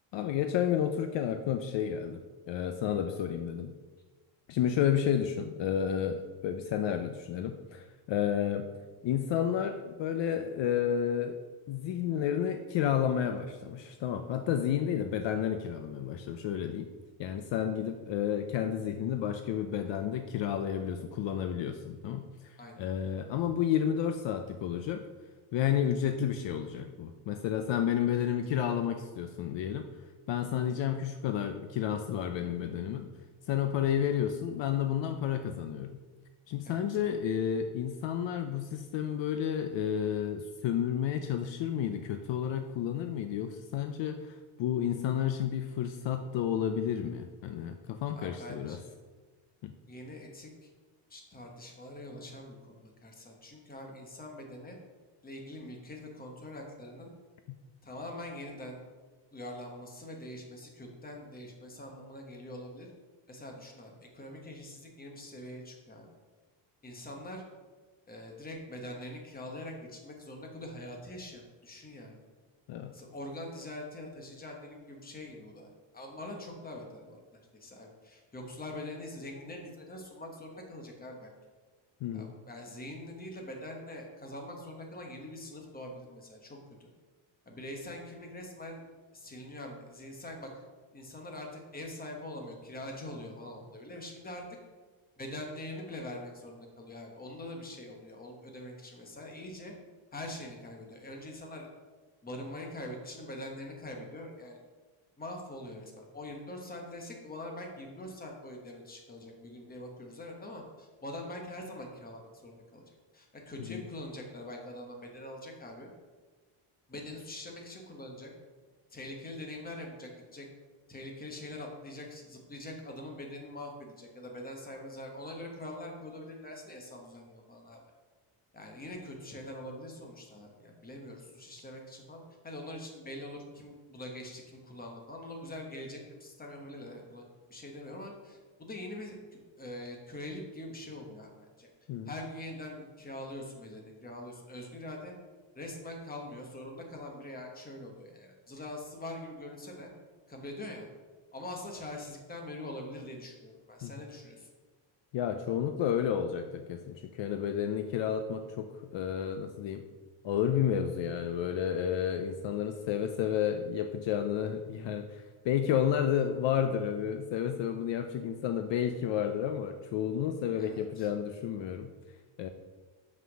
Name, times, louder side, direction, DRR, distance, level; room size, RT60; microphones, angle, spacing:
voice 1, 0.1-3.7 4.5-8.7 9.0-11.4 11.7-16.9 17.2-25.0 25.5-29.9 30.3-33.1 33.5-36.0 36.5-48.8 49.6-49.7 57.5-57.6 72.7-72.9 82.0-82.3 113.6-113.8 141.9-142.1 153.8-153.9 155.1-159.8 160.2-171.9 172.4-172.5, left 9 dB, 60° left, 7 dB, 0.6 m, -31 dB
voice 2, 22.6-22.9 28.1-28.3 36.6-37.1 48.1-48.9 49.9-50.7 51.1-54.8 55.2-57.1 57.8-58.8 59.3-62.9 63.3-66.1 66.8-67.4 68.1-72.2 72.9-75.7 75.9-81.3 82.1-86.9 87.5-88.8 89.1-90.5 90.9-94.4 95.2-99.7 100.1-101.7 102.2-104.6 105.2-112.8 113.1-115.9 116.9-118.3 118.9-120.5 120.9-127.8 128.5-137.2 137.5-141.3 141.6-141.7 142.1-145.1 145.5-149.9 150.3-150.9 151.3-154.5 170.6-171.1, left 1 dB, 20° left, 1 dB, 1.2 m, -44 dB
5.9 x 5.7 x 6.2 m, 1.3 s
cardioid pair, 165°, 49 cm